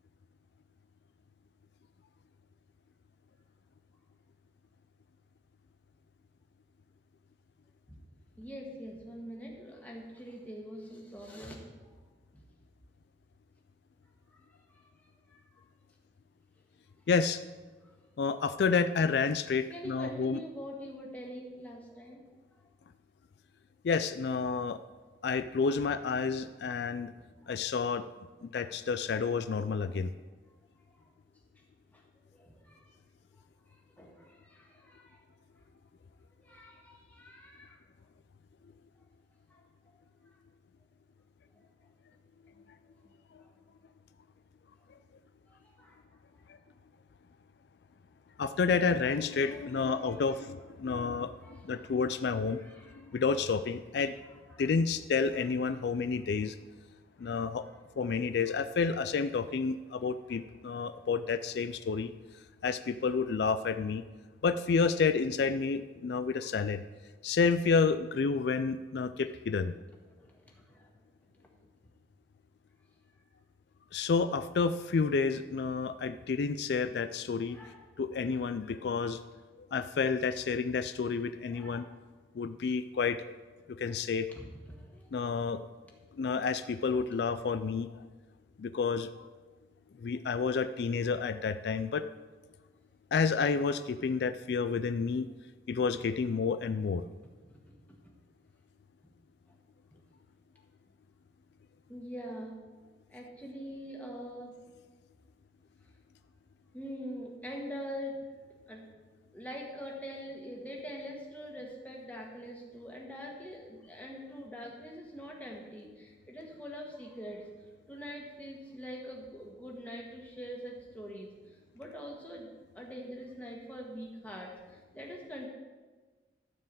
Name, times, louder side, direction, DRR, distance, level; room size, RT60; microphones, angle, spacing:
voice 1, 8.4-11.9 14.3-14.4 14.7-14.9 15.3-15.6 17.8-17.9 19.7-22.2 26.2-26.3 27.2-27.6 30.9-31.1 31.9-32.0 32.3-32.9 33.9-35.2 36.4-37.8 39.5-39.6 41.5-41.6 42.5-42.7 43.0-43.1 43.4-43.5 45.5-46.0 49.5-50.4 51.4-53.2 54.1-54.7 57.2-57.4 70.2-70.9 77.5-77.8 81.5-81.9 84.3-85.2 85.5-85.6 97.5-97.7 99.5-99.6 99.9-100.0 101.9-102.6 103.1-104.5 106.7-108.2 108.7-108.9 109.3-117.5 117.9-125.5, equal, 10° left, -1 dB, 1.5 m, -45 dB
voice 2, 17.1-17.4 18.2-20.4 23.8-24.8 25.2-27.1 27.5-28.1 28.4-30.1 43.3-43.4 46.5-46.6 48.4-52.6 52.9-54.2 54.6-56.6 57.2-57.6 58.0-62.1 62.6-64.0 64.4-66.8 67.2-69.7 73.9-77.6 78.0-79.2 79.6-81.8 82.3-83.3 83.7-84.3 85.1-85.6 86.1-88.0 88.6-89.3 90.0-92.1 93.1-95.3 95.7-97.0, left 5 dB, 70° left, 10 dB, 0.4 m, -30 dB
13.0 x 4.6 x 7.5 m, 1.3 s
head